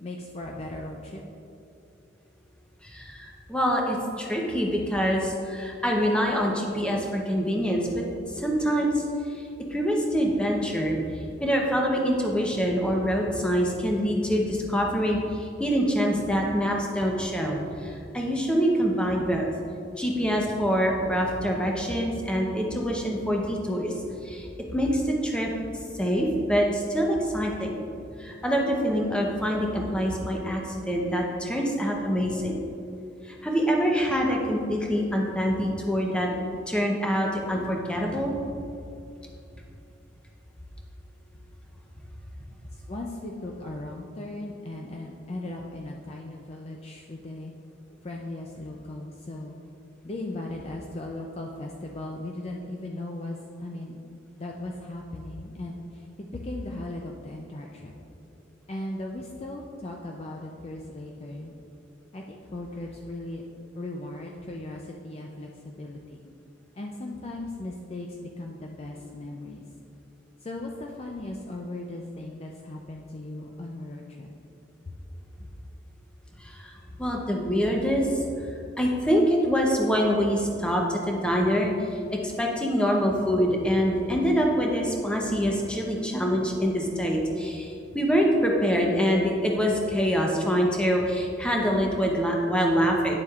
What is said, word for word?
makes for a better road trip? Well, it's tricky because I rely on G P S for convenience, but sometimes it ruins the adventure. You know, following intuition or road signs can lead to discovering hidden gems that maps don't show. I usually combine both G P S for rough directions and intuition for detours. It makes the trip safe but still exciting. I love the feeling of finding a place by accident that turns out amazing. Have you ever had a completely unplanned detour that turned out unforgettable? Once we took a wrong turn and en- ended up in a tiny village with the friendliest locals. So they invited us to a local festival we didn't even know was, I mean, that was happening, and it became the highlight of the entire trip. And uh, we still talk about it years later. I think road trips really reward curiosity and flexibility. And sometimes mistakes become the best memories. So, what's the funniest or weirdest thing that's happened to you on a road trip? Well, the weirdest, I think it was when we stopped at a diner expecting normal food and ended up with the spiciest chili challenge in the state. We weren't prepared and it was chaos trying to handle it with la- while laughing.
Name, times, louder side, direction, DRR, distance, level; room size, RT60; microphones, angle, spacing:
voice 1, 0.0-1.2 42.7-47.5 48.0-49.6 50.0-54.0 54.4-56.1 56.3-57.9 58.7-61.5 62.1-63.4 63.7-66.2 66.7-69.6 70.4-74.3, left 2 dB, 30° left, 0 dB, 0.4 m, -37 dB
voice 2, 2.8-8.0 8.3-9.0 9.3-19.5 20.0-23.9 24.2-25.5 25.9-27.8 28.2-32.5 33.2-36.3 36.7-38.3 76.4-76.7 77.0-78.2 78.8-93.1, equal, 5° left, -1 dB, 0.7 m, -25 dB
9.7 x 7.3 x 2.4 m, 2.7 s
head